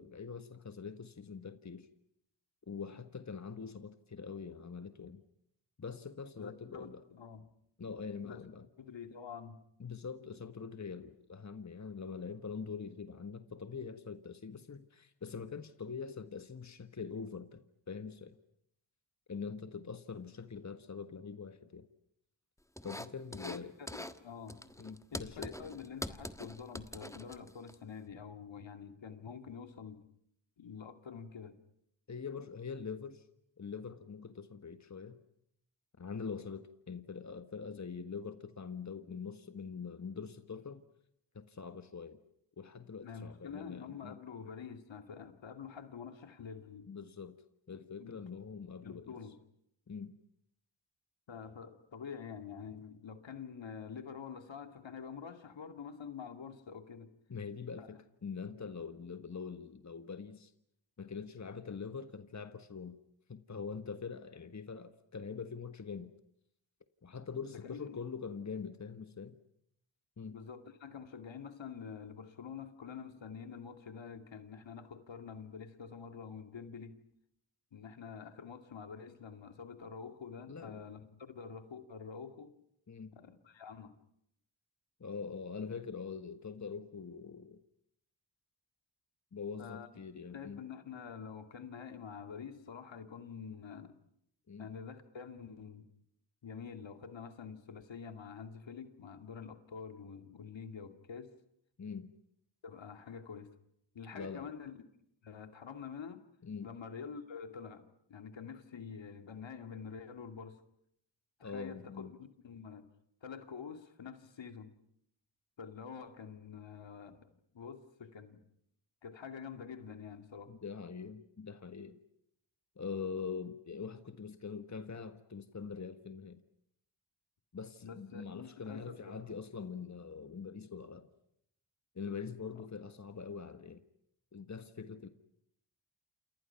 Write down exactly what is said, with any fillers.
اللعيبة بس خذلته السيزون ده كتير، وحتى كان عنده إصابات كتير قوي عملته يعني. بس في نفس الوقت بقول لا. اه لا يعني ما بس ما- رودري طبعا. بالظبط إصابة رودري هي الأهم يعني. لما لعيب بالون دور يغيب عنك فطبيعي يحصل التأثير، بس بس ما كانش الطبيعي يحصل التأثير بالشكل الأوفر ده. فاهم ازاي؟ إن أنت تتأثر بالشكل ده بسبب لعيب واحد يعني. فده كان اه ده انت ايه شيء. طيب اللي انت حاسه اتظلم في دوري الابطال السنه دي، او يعني كان ممكن يوصل لاكتر من كده؟ هي بر... هي الليفر الليفر كانت ممكن توصل بعيد شوية عن اللي وصلته يعني. فرقة فرقة زي الليفر تطلع من دو من نص من من دور الستاشر كانت صعبة شوية، ولحد دلوقتي ما صعبة المشكله ان هم يعني. قابلوا باريس يعني، ف- فقابلوا حد مرشح لل... بالظبط الفكرة إنهم قبل باريس. للبطوله. مم. ف- فطبيعي يعني يعني لو كان آه، ليفر هو اللي صعد فكان هيبقى مرشح برضه مثلا مع البورصه او كده. ما هي دي بقى الفكرة، إن أنت لو لو لو باريس ما كانتش لعبت الليفر كانت تلعب برشلونة. فهو أنت فرقة يعني، في فرقة كان هيبقى في ماتش جامد، وحتى دور ال ده ستاشر كمان كله كان جامد. فاهم إزاي؟ مم. بالظبط، احنا كمشجعين مثلا لبرشلونه فكلنا مستنيين الماتش ده، كان ان احنا ناخد طارنا من باريس كذا مره ومن ديمبلي، ان احنا اخر ماتش مع باريس لما اصابه اراوخو ده، لا. فلما طرد اراوخو اراوخو مم. ضيعنا. اه اه انا فاكر اه طرد اروخو بوظنا كتير يعني. فشايف مم. ان احنا لو كان نهائي مع باريس صراحه هيكون مم. يعني ده ختام جميل، لو خدنا مثلا الثلاثيه مع هانز فيليك مع دور الابطال والليجا والكاس، مم. تبقى حاجة كويسة. الحاجة لا لا. كمان اللي اتحرمنا منها مم. لما الريال طلع، يعني كان نفسي يبقى النهائي بين الريال والبارسا. اه تخيل تاخد مم. منهم ثلاث كؤوس في نفس السيزون، فاللي هو كان آه، بص كان كانت حاجة جامدة جدا يعني صراحة. ده حقيقي ده حقيقي. آه يعني واحد كنت بس كان كان فعلا كنت مستني الريال في النهائي، بس بس ما اعرفش كان هيعرف للأسف يعدي اصلا من آه، من باريس ولا لا. لان باريس برضه فرقه صعبه قوي على الريال، نفس فكره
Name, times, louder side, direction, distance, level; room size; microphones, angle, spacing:
voice 1, 0.0-1.9 2.7-5.2 5.8-7.0 7.8-8.7 9.8-18.4 19.3-21.9 22.8-23.7 24.8-25.5 32.1-33.2 33.6-35.2 36.0-40.8 41.3-42.2 42.6-44.2 46.9-47.4 47.7-49.1 49.9-50.2 57.3-60.5 61.0-63.0 63.3-66.1 67.0-69.4 70.2-70.4 80.5-80.9 82.9-83.1 85.0-87.6 89.3-90.6 94.5-94.7 101.8-102.1 104.1-104.5 106.4-106.7 111.4-112.1 120.5-122.0 122.8-126.4 127.5-131.1 131.9-133.8 134.3-135.1, left 5 dB, 35° left, 1.5 m, -44 dB
voice 2, 6.4-7.5 8.2-8.4 8.8-9.6 23.4-24.6 25.1-30.0 30.6-31.6 43.0-46.9 48.0-48.3 48.8-49.4 51.3-57.1 57.8-57.9 67.5-68.0 70.3-77.0 77.7-82.5 83.1-83.9 89.6-89.9 90.3-93.9 94.6-95.9 96.4-101.3 102.6-103.5 103.9-104.8 105.2-106.2 106.6-110.6 111.4-112.9 113.2-114.8 115.6-117.2 117.5-118.4 119.0-120.5 127.8-129.2, left 6 dB, 70° left, 2.4 m, -47 dB
sound 1, 22.8-23.6 23.9-24.2 24.5-27.7, left 1 dB, 5° left, 1.5 m, -44 dB
28.5 x 28.0 x 5.8 m
cardioid pair, 55°, 47 cm